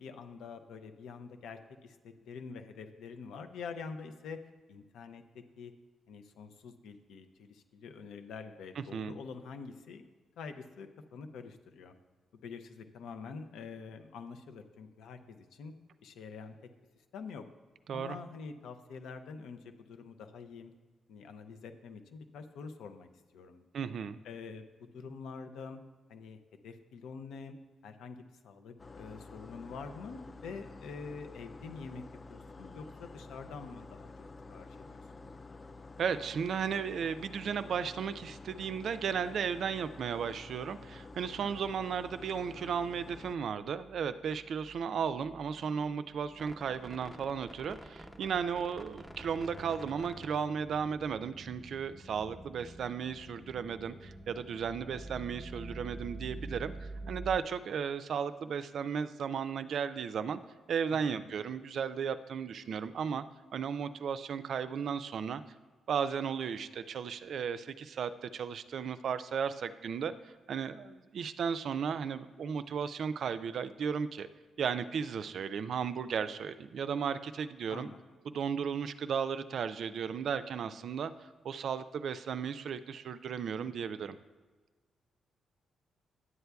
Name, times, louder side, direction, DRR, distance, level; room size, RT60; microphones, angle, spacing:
voice 1, 0.0-4.4 4.7-5.7 6.1-10.0 10.4-11.9 12.3-15.7 16.0-16.6 17.1-17.5 17.9-20.7 21.1-23.1 23.3-23.6 24.2-25.8 26.1-26.4 26.6-27.6 27.8-32.0 32.3-35.2 41.4-41.5 60.9-61.2 77.7-78.0, left 5 dB, 85° left, 7 dB, 0.6 m, -46 dB
voice 2, 8.8-9.1 17.9-18.2 23.7-24.2 36.0-60.4 60.7-63.2 63.5-65.4 65.9-74.3 74.6-77.9 78.3-84.2, right 7 dB, 70° right, 12 dB, 0.3 m, -35 dB
sound 1, 28.8-43.4, left 3 dB, 35° left, 0.4 m, -50 dB
sound 2, 41.5-41.9 42.2-57.4, right 2 dB, ahead, 0.8 m, -48 dB
11.0 x 8.0 x 2.3 m, 1.4 s
cardioid pair, 75°, 0 cm